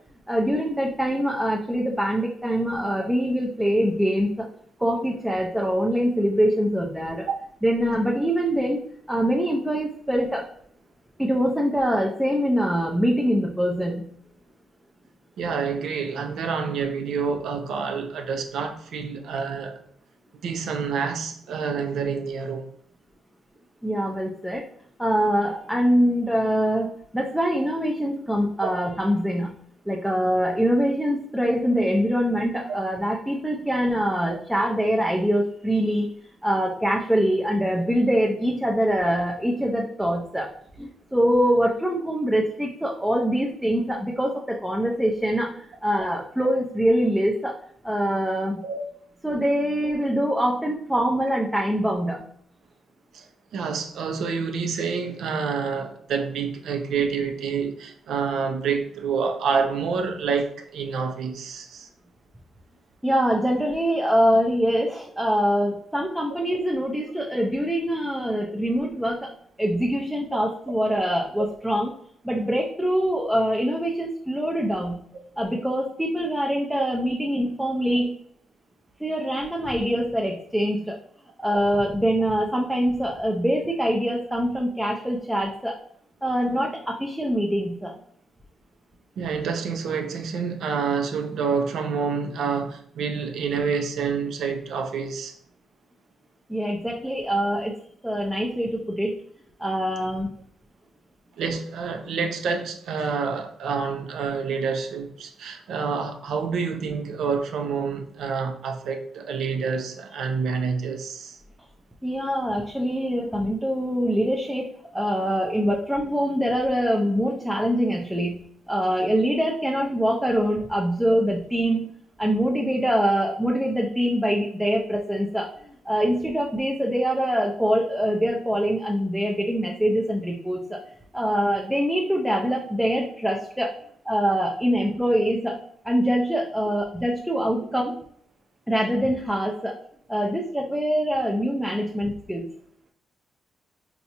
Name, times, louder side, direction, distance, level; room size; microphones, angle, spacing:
voice 1, 0.3-4.5 4.8-7.3 7.6-8.8 9.1-10.5 11.2-14.1 23.8-24.6 25.0-26.9 27.1-29.5 29.9-36.2 36.4-40.5 40.8-47.6 47.8-48.6 49.2-52.3 63.0-69.3 69.6-71.9 72.2-75.1 75.4-78.1 79.0-81.0 81.4-85.8 86.2-87.9 96.5-97.7 98.0-99.2 99.6-100.3 112.0-125.5 125.8-130.8 131.1-133.7 134.1-137.9 138.7-139.8 140.1-142.5, equal, 5° right, 0.4 m, -24 dB
voice 2, 15.4-19.8 20.4-22.7 48.6-48.8 53.1-53.3 53.5-61.9 89.2-95.4 101.4-111.4, right 5 dB, 75° right, 0.5 m, -28 dB
4.0 x 2.3 x 2.8 m
cardioid pair, 90°, 0 cm